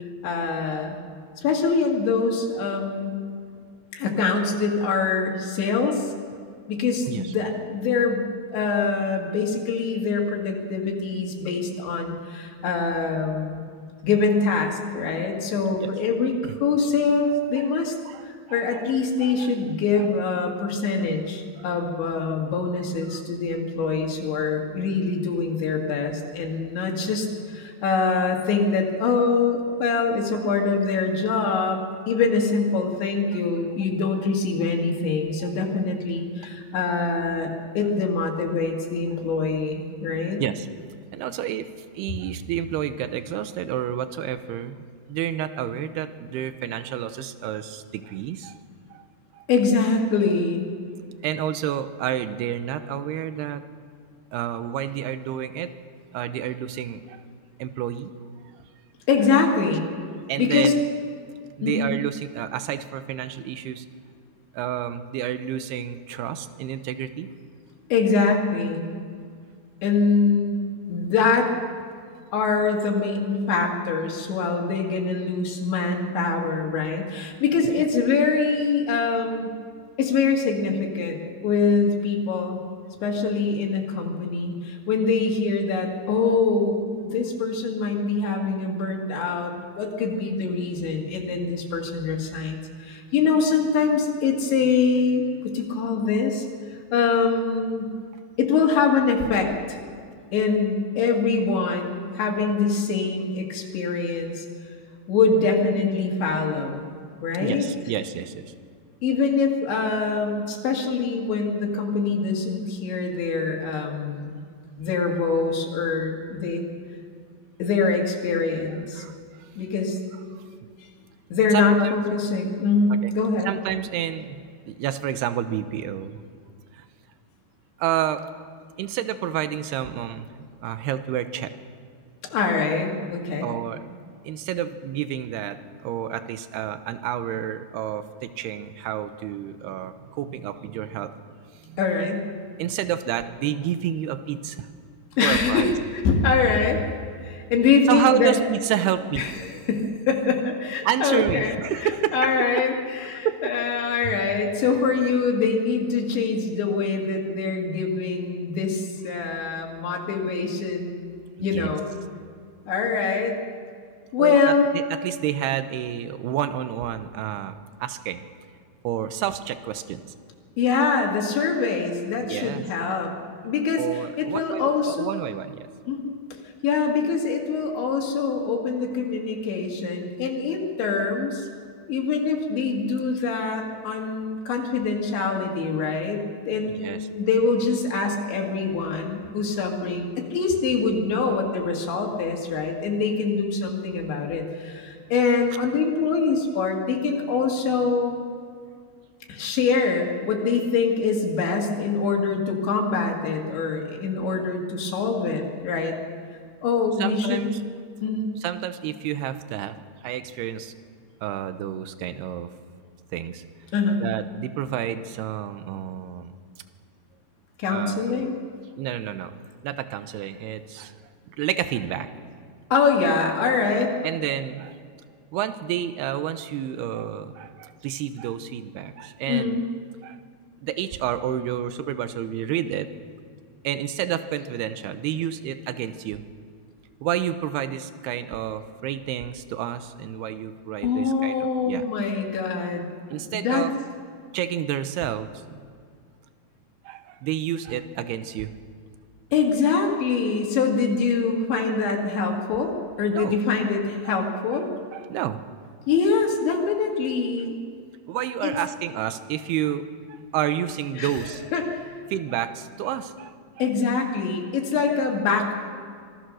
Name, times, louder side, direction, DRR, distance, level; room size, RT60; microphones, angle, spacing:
voice 1, 0.2-1.0 1.4-3.2 3.9-6.1 6.7-8.2 8.5-13.6 14.0-18.0 18.3-40.4 49.5-50.7 59.1-59.8 60.4-60.7 61.6-61.9 67.9-68.9 69.8-70.6 70.9-71.5 72.3-79.5 80.0-82.6 83.0-96.5 96.9-97.9 98.4-99.8 100.3-104.5 105.1-106.9 107.2-107.6 109.0-114.4 114.8-116.7 117.6-119.0 119.6-120.0 121.3-123.5 132.3-133.5 141.8-142.3 145.2-146.8 147.2-148.3 149.2-161.9 162.7-163.4 164.1-164.7 170.6-173.1 173.4-173.8 174.2-175.1 175.9-176.2 176.6-181.5 181.9-190.1 190.3-198.2 199.3-206.0 206.6-207.5 208.0-208.3 213.7-214.0 217.6-218.4 222.7-223.9 229.3-229.6 240.8-242.9 243.3-243.7 249.3-254.7 255.9-257.5 258.4-258.5 261.0-261.8 263.6-265.5, left 5 dB, 85° left, 1 dB, 4.4 m, -24 dB
voice 2, 17.6-18.8 19.2-19.5 20.9-21.1 21.6-21.7 23.1-23.2 35.4-35.5 40.3-40.7 41.1-41.7 42.0-48.6 48.9-49.1 49.3-49.4 51.2-53.6 54.3-55.7 56.1-57.2 57.6-58.1 60.3-60.8 61.6-63.9 64.5-67.3 107.4-108.5 119.0-119.1 120.3-120.4 121.5-122.0 123.0-123.1 123.5-126.2 126.7-126.9 127.8-128.2 128.8-130.3 130.6-131.5 133.4-133.8 134.2-141.8 142.6-144.7 145.2-145.7 147.9-149.3 150.8-152.1 153.3-153.4 154.0-154.1 154.7-154.8 161.4-161.7 164.2-167.5 167.8-168.3 168.8-170.0 172.2-172.6 173.8-175.7 186.7-187.0 207.0-207.6 208.4-209.8 210.0-210.7 211.2-212.5 213.1-213.4 214.0-216.3 217.7-218.1 218.8-219.3 219.6-220.9 221.3-222.1 224.0-224.8 225.3-229.6 230.0-230.2 230.6-232.9 233.6-236.2 237.0-241.8 243.1-243.7 244.3-245.6 246.8-248.5 253.1-253.4 254.1-254.2 254.5-254.6 254.9-255.4 258.1-259.8 260.1-261.4 262.1-263.3, right 11 dB, 75° right, 11 dB, 2.8 m, -29 dB
25.5 x 20.5 x 6.4 m, 2.1 s
omnidirectional pair, 5.1 m